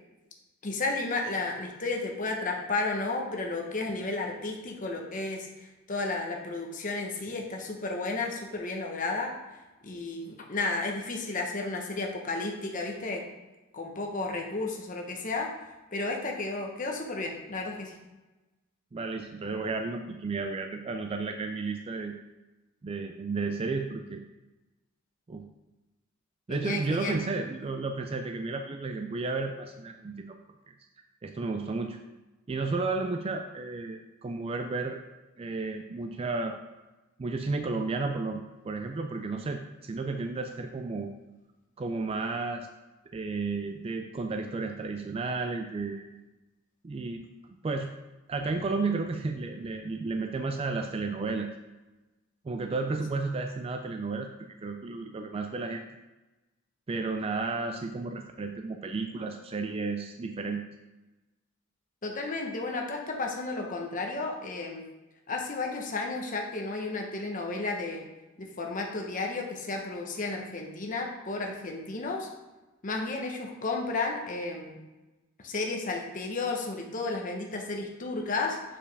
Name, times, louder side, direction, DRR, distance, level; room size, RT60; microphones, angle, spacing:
voice 1, 0.6-9.3 9.8-13.2 13.7-15.5 15.9-18.0 26.5-27.2 62.0-64.8 65.3-68.1 68.4-72.3 72.8-74.8 75.4-78.6, left 3 dB, 40° left, 1 dB, 0.9 m, -33 dB
voice 2, 18.9-22.1 22.8-24.2 25.3-25.5 26.5-30.3 30.7-30.8 31.2-32.0 32.5-35.0 35.4-36.6 37.2-41.1 41.8-42.7 43.1-46.1 46.8-47.3 47.6-47.9 48.3-51.5 52.4-55.9 56.9-60.6, right 3 dB, 30° right, 5 dB, 0.3 m, -32 dB
7.1 x 4.8 x 3.3 m, 1.1 s
head